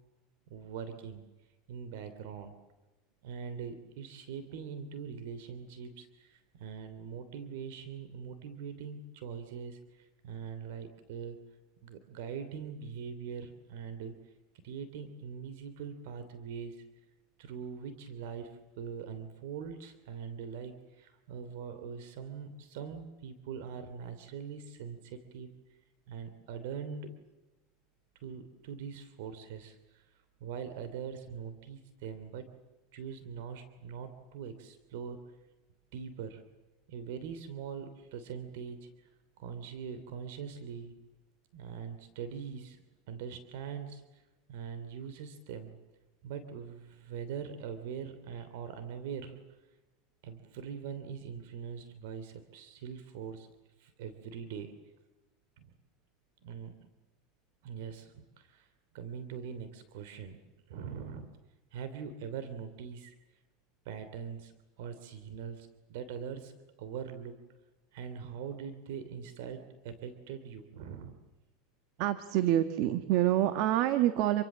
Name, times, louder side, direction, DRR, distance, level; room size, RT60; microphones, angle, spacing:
voice 1, 0.5-1.2 1.7-2.6 3.2-11.4 11.8-14.3 14.6-16.8 17.4-25.5 26.1-27.1 28.2-30.1 30.4-32.5 32.9-35.2 35.9-36.4 36.9-39.1 39.4-41.0 41.5-44.2 44.5-45.8 46.2-49.4 50.2-53.5 53.8-54.7 55.6-55.7 56.4-56.7 57.6-58.7 58.9-60.4 60.7-61.3 61.7-63.1 63.8-67.4 67.9-71.2, right 7 dB, 75° right, 11 dB, 3.0 m, -42 dB
voice 2, 72.0-74.4, right 13 dB, 55° right, 11 dB, 1.5 m, -27 dB
28.0 x 24.0 x 7.5 m, 1.1 s
supercardioid pair, 145°, 0 cm